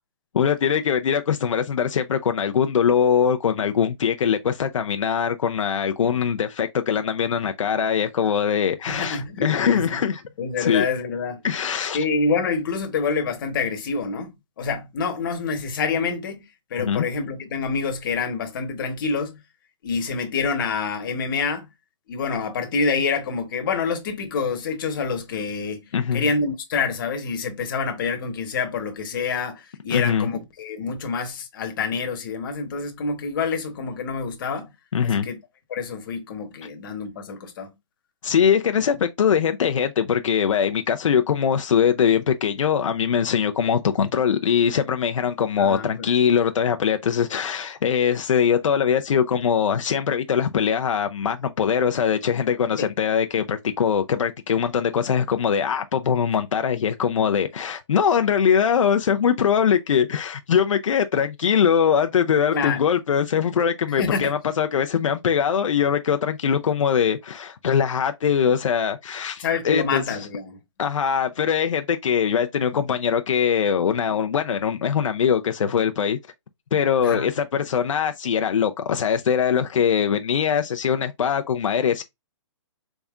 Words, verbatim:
Uno tiene que venir a acostumbrarse a andar siempre con algún dolor, con algún pie que le cuesta caminar, con algún defecto que le andan viendo en la cara y es como de... Es, es Sí, verdad, es verdad. Y bueno, incluso te vuelve bastante agresivo, ¿no? O sea, no, no necesariamente, pero por ujú, ejemplo, yo tengo amigos que eran bastante tranquilos y se metieron a M M A y bueno, a partir de ahí era como que, bueno, los típicos hechos a los que ujú, querían demostrar, ¿sabes? Y se empezaban a pelear con quien sea por lo que sea y eran ujú, como que mucho más altaneros y demás, entonces como que igual eso como que no me gustaba, así ujú. que también por eso fui como que dando un paso al costado. Sí, es que en ese aspecto de gente hay gente, porque vaya, en mi caso yo como estuve desde bien pequeño, a mí me enseñó como autocontrol y siempre me dijeron como Ah, claro. tranquilo, no te vayas a pelear, entonces este, yo toda la vida he sido como, siempre evito las peleas a más no poder, o sea, de hecho hay gente cuando se entera de que practico, que practiqué un montón de cosas es como de, ah, pues, pues me montaras y es como de, no, en realidad, o sea, es muy probable que yo me quede tranquilo antes de darte un Claro. golpe, o sea, es muy probable que me, porque ya me ha pasado que a veces me han pegado y yo me quedo tranquilo como de relájate, o sea, Sabes que lo matas, entonces, digamos. ajá, pero hay gente que yo he tenido un compañero que, una, un- bueno, era un- es un amigo que se fue del país, pero Ajá. esa persona sí era loca, o sea, este era de los que venía, se hacía una espada con madera y así,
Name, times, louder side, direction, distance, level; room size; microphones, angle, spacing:
voice 1, 0.3-10.2 10.6-10.9 11.4-12.0 16.8-17.1 25.9-26.2 29.9-30.3 34.9-35.3 38.2-70.2 70.8-76.2 76.7-82.0, left 7 dB, 85° left, 0.5 m, -22 dB
voice 2, 8.9-9.9 10.4-11.4 11.9-16.4 16.7-19.4 19.8-21.7 22.1-25.8 26.1-34.7 35.0-35.4 35.7-37.7 45.6-46.2 52.8-52.9 62.5-62.8 64.0-64.3 69.4-70.6 77.0-77.3, left 4 dB, 40° left, 1.1 m, -27 dB
4.0 x 3.5 x 2.3 m
hypercardioid pair, 160°, 16 cm